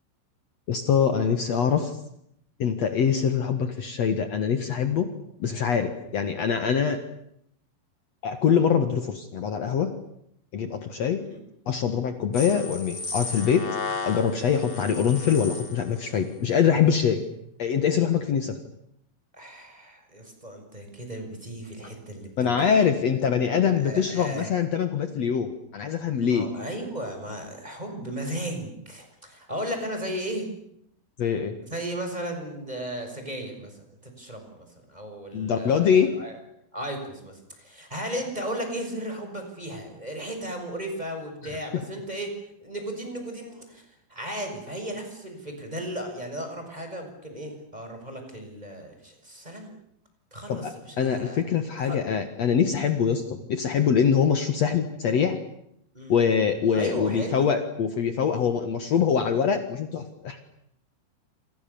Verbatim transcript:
يا اسطى انا نفسي اعرف انت ايه سر حبك في الشاي ده. انا نفسي احبه بس مش عارف. يعني انا انا كل مره بديله فرصه، يعني بقعد على القهوه اجيب اطلب شاي، اشرب ربع الكوبايه وارميه، اقعد في البيت اجرب شاي احط عليه قرنفل ولا احط، مش عارف، مفيش فايده، مش قادر احب الشاي. انت ايه سر حبك في نفسك؟ يا اسطى انت كده بتيجي في الحته اللي انا بتوجعني. عارف انت بني ادم آه بتشرب مثلا آه. ثماني كوبايات في اليوم، انا عايز افهم ما ليه. ايوه، ما حب مزاج. اقول لك انا زي ايه. زي ايه؟ زي مثلا آه، سجاير مثلا انت بتشربها مثلا، او الدرجات دي ايه؟ الايكوس مثلا. هل انت اقول لك ايه سر حبك فيها؟ ريحتها مقرفه وبتاع، بس انت ايه، نيكوتين نيكوتين عادي. فهي نفس الفكره ده اللي يعني اقرب حاجه ممكن ايه اقربها لك للسلام. طب خلاص يا باشا انا انت. الفكره في حاجه، خلاص. انا, أنا نفسي احبه يا اسطى، نفسي احبه لان هو مشروب سهل سريع و... مم. و... ايوه حلو. وبيفوق وبيفوق. هو المشروب هو على الورق مشروب تحفه.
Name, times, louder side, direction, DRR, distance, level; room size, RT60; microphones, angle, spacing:
voice 1, 0.7-1.9 2.6-5.1 5.4-7.0 8.2-9.9 10.5-11.2 11.6-13.7 14.0-17.2 17.6-18.5 22.4-26.4 31.2-31.6 35.3-36.1 50.5-55.4 56.1-60.4, left 7 dB, 75° left, 7 dB, 1.5 m, -24 dB
sound 1, 12.3-15.9, left 4 dB, 35° left, 3.2 m, -34 dB
voice 2, 19.3-24.5 26.2-30.5 31.6-36.4 36.7-42.3 42.6-49.7 50.3-51.4 51.8-52.0 55.9-56.2 56.7-57.5, right 1 dB, 10° right, 4 dB, 6.0 m, -35 dB
28.0 x 28.0 x 7.1 m, 0.76 s
omnidirectional pair, 5.8 m